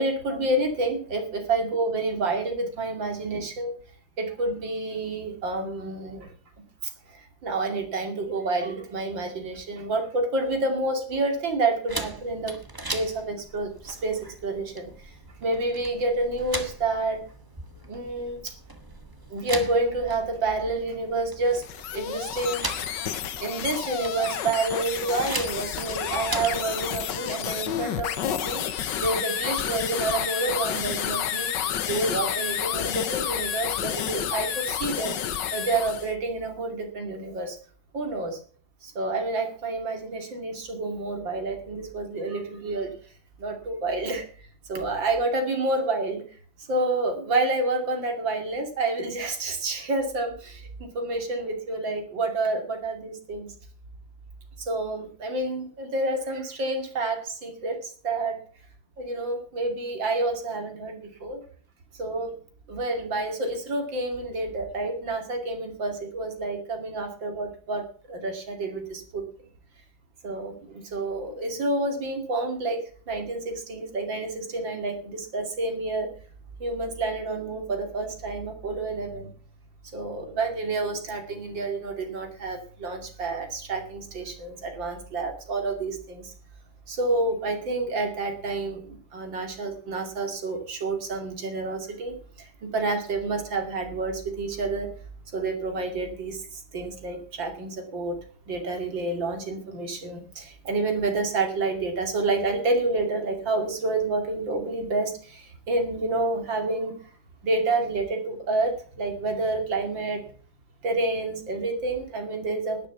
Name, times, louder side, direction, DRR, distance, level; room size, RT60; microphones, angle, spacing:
voice 1, 0.0-3.7 4.2-6.3 7.1-12.6 12.9-15.1 15.4-17.2 17.9-18.5 19.3-21.6 21.9-22.6 23.4-28.6 29.0-31.5 31.9-35.2 35.5-37.6 37.9-38.4 38.8-42.9 43.4-53.5 54.6-58.4 59.0-61.4 61.9-62.4 62.7-69.3 70.2-76.1 76.6-79.3 79.9-86.3 86.9-94.9 95.3-98.2 98.5-107.0 107.4-110.2 110.8-112.8, right 2 dB, 70° right, 5 dB, 3.2 m, -29 dB
sound 1, 11.9-26.7, right 2 dB, 10° right, 1.3 m, -39 dB
sound 2, 21.5-36.1, left 10 dB, 70° left, 1.6 m, -30 dB
11.5 x 10.5 x 7.1 m, 0.43 s
omnidirectional pair, 2.1 m